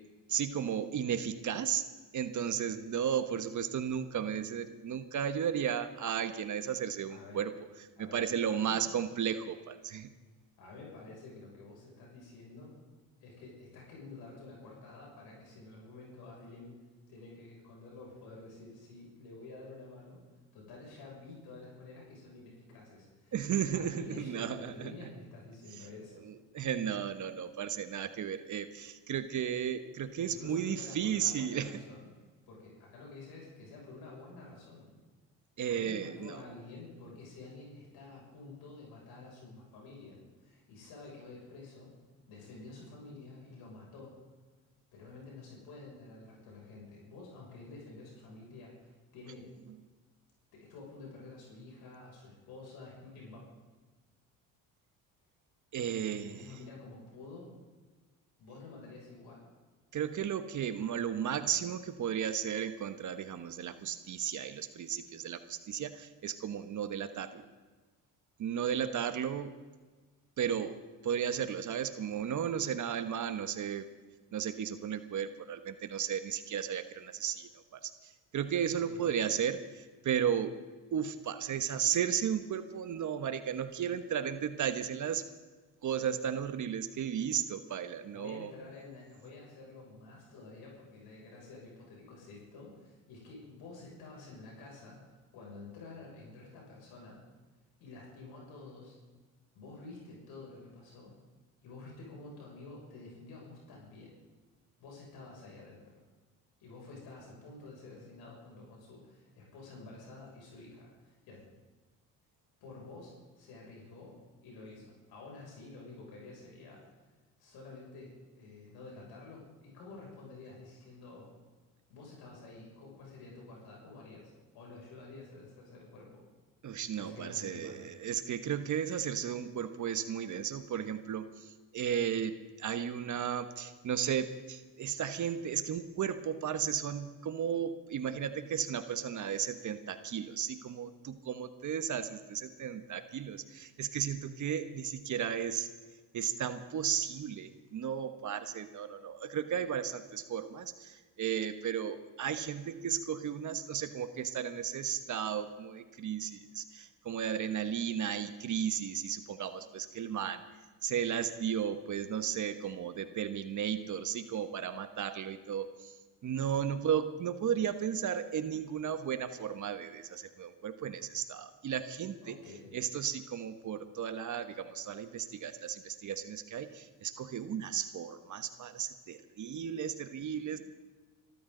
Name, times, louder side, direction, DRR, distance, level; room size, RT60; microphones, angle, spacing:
voice 1, 0.3-1.8 2.1-7.5 8.0-10.1 23.3-25.1 26.2-31.7 35.6-36.4 55.7-56.4 59.9-67.4 68.4-69.5 70.4-70.8 71.0-73.9 74.3-77.5 77.8-80.6 80.9-85.2 85.8-88.5 126.6-145.7 146.1-160.4 160.8-165.9 166.2-172.4 172.7-180.6, right 8 dB, 50° right, 10 dB, 1.2 m, -34 dB
voice 2, 7.1-7.4 8.0-8.9 10.6-12.7 13.2-16.8 17.1-20.2 20.5-23.3 23.7-26.2 30.2-32.1 32.5-34.9 35.7-41.9 42.3-44.2 44.9-49.5 50.5-53.4 55.7-57.5 58.4-59.4 78.7-79.1 88.0-95.1 95.3-97.2 97.8-99.0 99.5-101.2 101.6-104.1 104.8-106.0 106.6-111.4 112.6-117.1 117.4-121.3 121.9-126.2 126.9-127.9 172.2-172.7 180.4-180.5, left 3 dB, 75° left, -3 dB, 6.7 m, -50 dB
25.0 x 14.0 x 3.9 m, 1.3 s
supercardioid pair, 80°, 38 cm